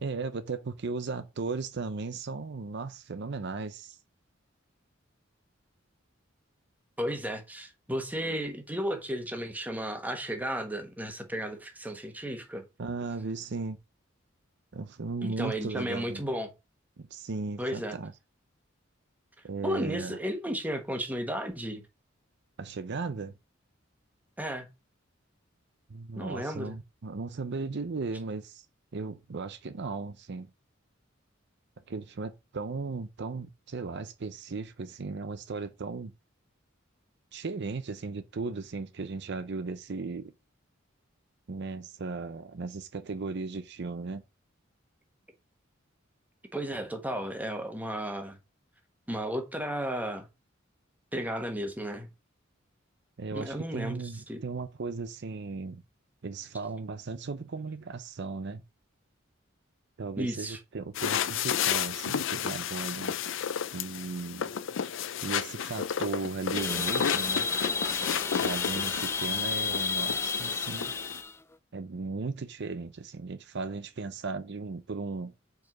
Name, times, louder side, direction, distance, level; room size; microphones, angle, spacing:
voice 1, 0.0-4.0 12.8-13.8 14.7-16.2 17.0-18.1 19.4-20.2 22.6-23.3 25.9-28.6 28.9-30.5 31.9-36.1 37.3-40.3 41.5-44.2 53.2-55.8 56.2-58.6 60.0-63.2 63.7-64.5 65.2-67.5 68.4-71.0 71.7-75.3, right 4 dB, 60° right, 0.6 m, -36 dB
voice 2, 7.0-12.6 15.2-16.5 17.6-18.0 19.6-21.8 24.4-24.7 26.2-26.8 46.5-48.4 49.1-50.3 51.1-52.1 53.3-54.0 54.3-54.4 60.2-60.6, equal, 10° right, 1.3 m, -34 dB
sound 1, 60.9-71.2, left 8 dB, 70° left, 0.5 m, -32 dB
sound 2, 66.6-71.3, left 4 dB, 15° left, 0.3 m, -32 dB
4.8 x 4.7 x 5.9 m
head